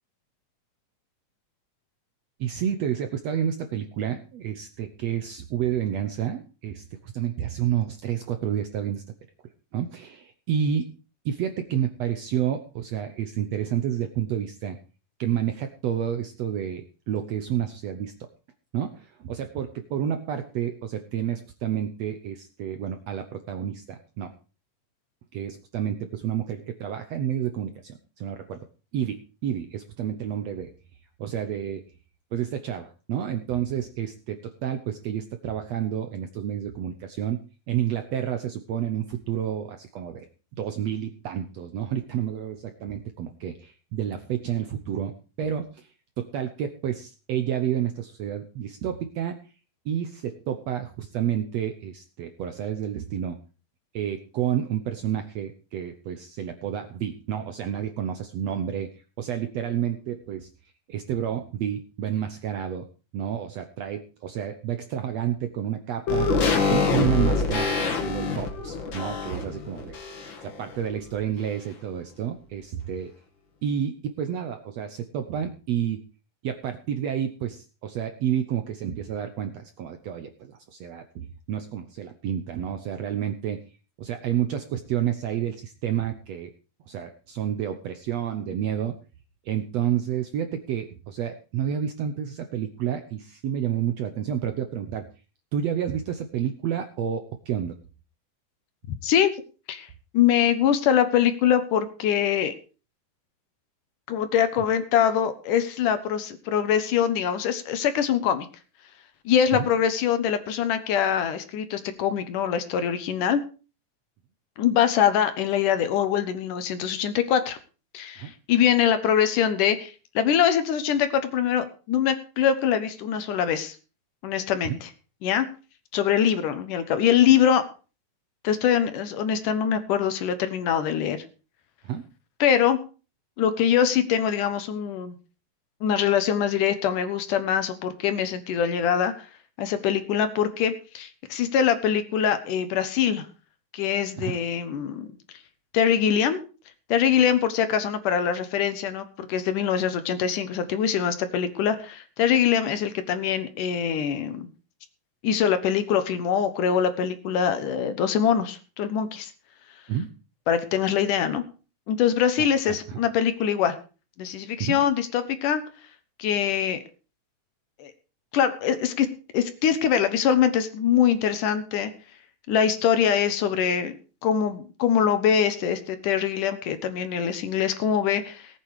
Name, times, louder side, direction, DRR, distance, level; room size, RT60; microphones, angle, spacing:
voice 1, 2.4-9.0 9.7-10.9 11.2-14.8 15.2-18.1 18.7-24.3 25.3-28.6 28.9-30.7 31.2-31.8 32.3-37.4 37.7-40.3 40.6-45.9 46.2-49.4 49.8-53.4 53.9-58.9 59.2-60.5 60.9-62.9 63.1-67.7 68.0-70.0 70.4-73.1 73.6-76.0 76.4-83.6 84.0-86.5 86.9-89.0 89.4-95.1 95.5-97.7 109.5-109.7 118.2-118.3 124.6-124.8 131.8-132.0 144.2-144.4 159.9-160.1 162.4-163.0 164.6-164.8, right 9 dB, 70° right, 8 dB, 1.6 m, -30 dB
sound 1, 66.1-70.6 70.8-70.9, left 4 dB, 40° left, 2.1 m, -25 dB
voice 2, 100.1-102.5 104.1-108.5 109.3-113.4 114.6-117.6 117.9-123.8 124.2-124.9 125.2-125.5 125.9-127.6 128.4-131.2 132.4-132.8 133.4-135.2 135.8-139.3 139.6-143.3 143.7-145.1 145.7-146.4 146.9-154.5 155.2-159.3 160.5-161.4 161.9-163.8 164.2-165.6 166.2-166.8 167.8-167.9 168.3-169.1 169.3-171.9 172.5-174.0 174.2-178.6, left 8 dB, 70° left, 10 dB, 2.6 m, -23 dB
18.0 x 9.0 x 4.8 m, 0.35 s
omnidirectional pair, 4.0 m